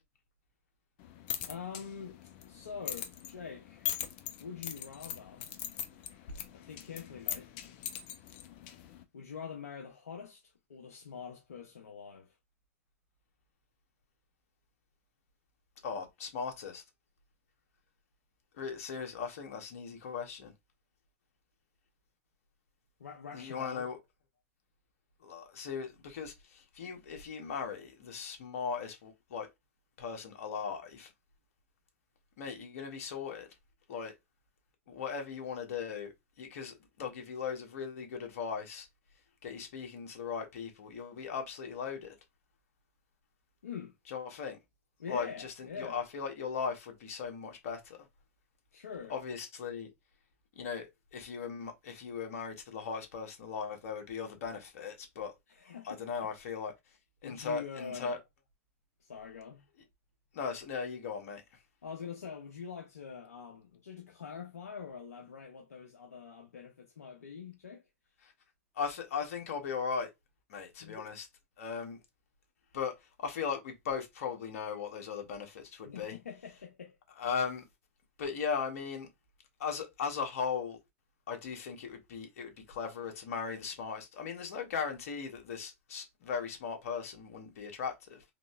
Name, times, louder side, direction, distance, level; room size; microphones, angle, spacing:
chain clanging, 1.0-9.0, left 10 dB, 55° left, 1.0 m, -41 dB
voice 1, 1.5-2.2 2.4-3.9 4.4-5.5 6.5-7.5 9.1-12.4 23.0-23.9 34.0-34.1 37.0-37.1 43.6-43.9 45.0-46.0 48.7-49.1 55.5-56.3 57.2-58.2 59.0-59.6 61.8-67.9 70.8-71.0 75.8-77.0, left 6 dB, 85° left, 0.9 m, -45 dB
voice 2, 15.8-16.8 18.6-20.5 23.3-24.0 25.2-29.5 30.0-31.1 32.4-33.5 33.9-34.1 34.9-36.1 36.4-38.9 39.4-42.2 44.1-44.6 45.1-48.0 49.1-49.9 50.5-55.3 55.8-56.7 57.2-58.2 60.3-61.4 68.7-70.1 70.5-71.2 71.6-72.0 72.7-72.9 73.2-76.1 77.2-77.6 78.2-79.1 79.6-80.8 81.3-88.2, left 6 dB, 70° left, 1.7 m, -38 dB
4.0 x 3.4 x 3.3 m
hypercardioid pair, 100°, 8 cm